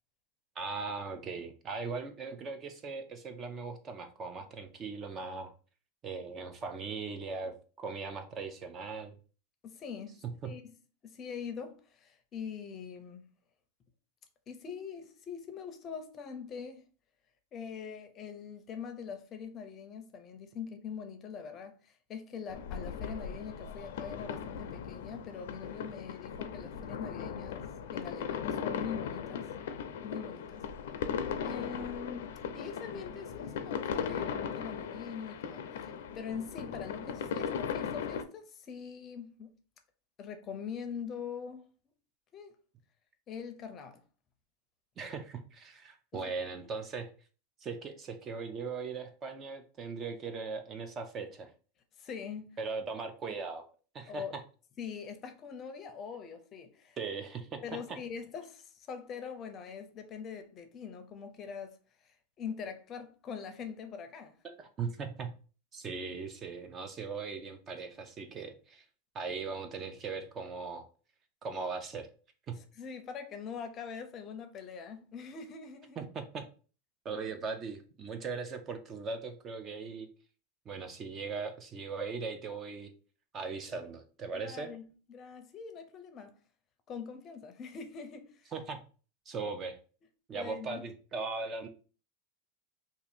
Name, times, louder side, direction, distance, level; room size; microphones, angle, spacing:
voice 1, 0.6-5.5 6.0-9.2 10.2-10.5 45.0-47.1 47.6-51.5 52.6-53.7 53.9-54.4 57.0-57.8 64.4-65.3 65.7-68.8 69.1-70.9 71.4-72.1 72.5-72.6 76.0-76.4 77.0-80.1 80.7-82.9 83.3-84.7 88.5-88.8 89.3-89.8 90.3-91.7, right 4 dB, 25° right, 0.4 m, -39 dB
voice 2, 9.6-10.8 11.0-13.2 14.5-16.8 17.5-29.5 30.0-30.6 31.4-39.5 40.2-41.7 42.3-42.5 43.3-44.0 46.1-46.3 52.0-52.6 54.1-54.3 54.8-57.0 57.6-61.8 62.0-64.3 72.8-76.0 84.3-86.3 86.9-88.5 90.3-90.8, left 6 dB, 30° left, 0.5 m, -43 dB
sound 1, 22.5-38.2, left 7 dB, 80° left, 0.5 m, -38 dB
2.7 x 2.5 x 4.1 m
supercardioid pair, 155°, 0 cm